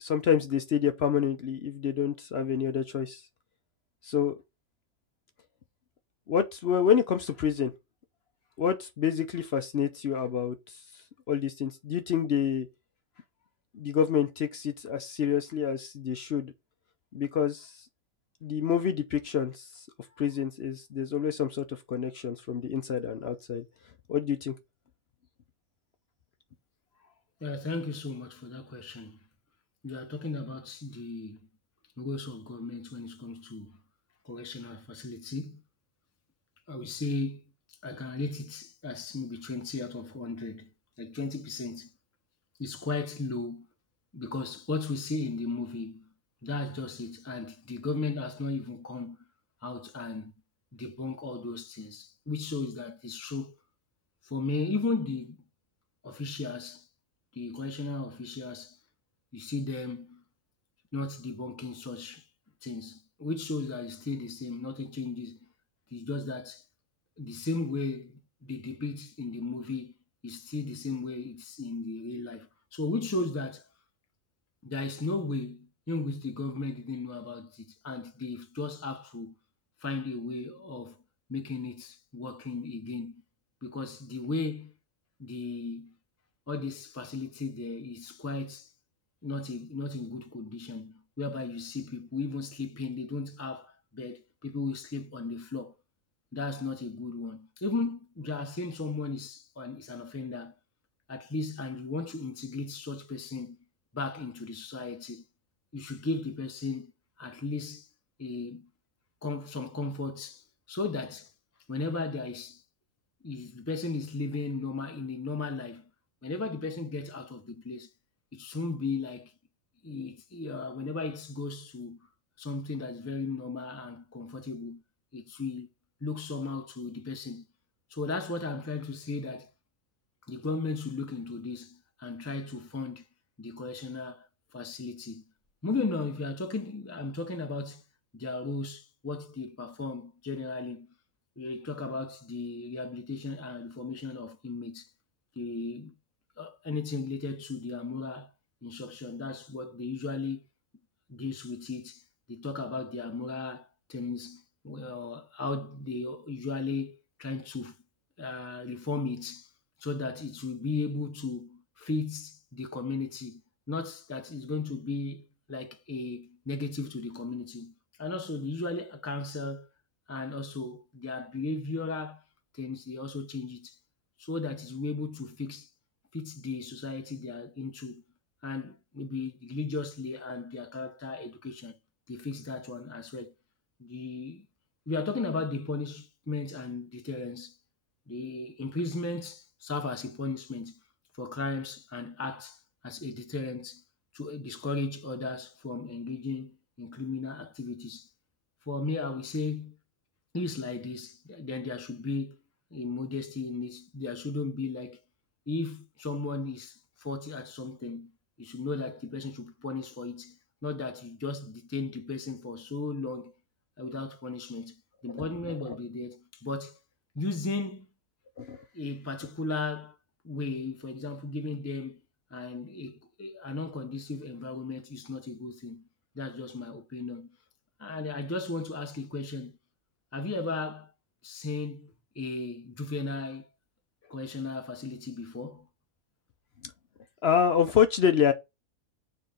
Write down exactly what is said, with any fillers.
Sometimes they stay there permanently if they don't have any other choice. So, what when it comes to prison, what basically fascinates you about all these things? Do you think they the government takes it as seriously as they should? Because the movie depictions of prisons is there's always some sort of connections from the inside and outside. What do you think? Yeah, thank you so much for that question. You are talking about the roles of government when it comes to correctional facility. I will say I can rate it as maybe twenty out of one hundred, like twenty percent. It's quite low because what we see in the movie, that's just it. And the government has not even come out and debunk all those things, which shows that it's true. For me, even the officials, the correctional officials, you see them not debunking such things, which shows that it's still the same, nothing changes. It's just that the same way they depict in the movie is still the same way it's in the real life. So, which shows that there is no way in which the government didn't know about it, and they just have to find a way of making it working again. Because the way the all this facility there is quite not in not in good condition, whereby you see people even sleeping, they don't have bed, people will sleep on the floor. That's not a good one. Even you are saying someone is an is an offender, at least, and you want to integrate such person back into the society, you should give the person at least a com- some comfort so that whenever there is, is the person is living normal in a normal life, whenever the person gets out of the place, it shouldn't be like it uh, whenever it goes to something that's very normal and comfortable, it will look somehow to the person. So that's what I'm trying to say, that the government should look into this and try to fund the correctional facility. Moving on, if you are talking, I'm talking about their roles, what they perform generally. We talk about the rehabilitation and reformation of inmates, the uh, anything related to their moral instruction. That's what they usually deals with it. They talk about their moral things, well, how they usually trying to uh, reform it so that it will be able to fit the community, not that it's going to be like a negative to the community. And also, they usually counsel, and also their behavioral things, they also change it so that it will be able to fix fit the society they are into, and maybe religiously and their character education, they fix that one as well. The We are talking about the punishment and deterrence. The imprisonment serve as a punishment for crimes and act as a deterrent to discourage others from engaging in criminal activities. For me, I will say if like this, then there should be a modesty in it. There shouldn't be like if someone is faulty at something, you should know that the person should be punished for it. Not that you just detain the person for so long uh, without punishment. The punishment will be there, but using a particular way, for example, giving them an a, a non-conducive environment is not a good thing. That's just my opinion. And I just want to ask a question. Have you ever seen a juvenile correctional facility before? Uh, unfortunately, I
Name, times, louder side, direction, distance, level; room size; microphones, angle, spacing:
voice 1, 0.0-3.2 4.0-4.3 6.3-7.7 8.6-10.6 11.3-12.7 13.7-16.5 17.1-17.7 18.4-19.9 20.2-23.6 24.1-24.5 215.2-215.3 215.7-215.8 218.4-218.7 237.2-238.3, left 8 dB, 55° left, 0.8 m, -27 dB
voice 2, 27.4-29.2 29.8-31.4 32.0-33.8 34.2-35.6 36.7-37.4 37.8-40.7 41.0-41.9 42.6-43.7 44.1-46.1 46.4-49.2 49.6-50.3 50.7-53.6 54.2-55.4 56.0-56.9 57.3-58.8 59.3-60.2 60.9-62.3 62.6-65.4 65.9-66.6 67.2-70.0 70.2-73.7 74.6-79.3 79.8-81.0 81.3-83.2 83.6-84.7 85.2-86.0 86.5-88.7 89.2-95.7 96.3-100.5 101.1-103.6 103.9-105.2 105.7-106.9 107.2-107.9 108.2-108.7 109.2-111.3 111.7-112.6 113.2-115.9 116.2-117.9 118.3-119.3 119.8-122.0 122.4-124.8 125.1-125.7 126.0-127.4 127.9-129.5 130.3-133.1 133.4-135.2 135.6-137.8 138.1-140.9 141.4-144.9 145.4-145.9 146.4-148.3 148.6-150.4 151.1-152.0 152.3-157.8 158.2-159.5 159.8-163.4 163.7-169.7 170.1-172.2 172.5-173.8 174.2-175.7 176.1-178.0 178.4-181.8 182.1-183.3 183.8-184.5 184.9-187.6 188.1-190.8 191.2-193.8 194.1-198.1 198.7-199.8 200.3-202.4 202.7-205.0 205.5-208.1 208.4-213.3 213.8-216.8 217.1-217.9 218.7-220.0 220.2-222.0 222.3-225.9 226.1-227.3 227.8-229.6 230.1-230.9 231.2-233.5 234.1-235.7, left 3 dB, 20° left, 0.4 m, -36 dB
6.8 x 3.5 x 5.1 m
omnidirectional pair, 1.5 m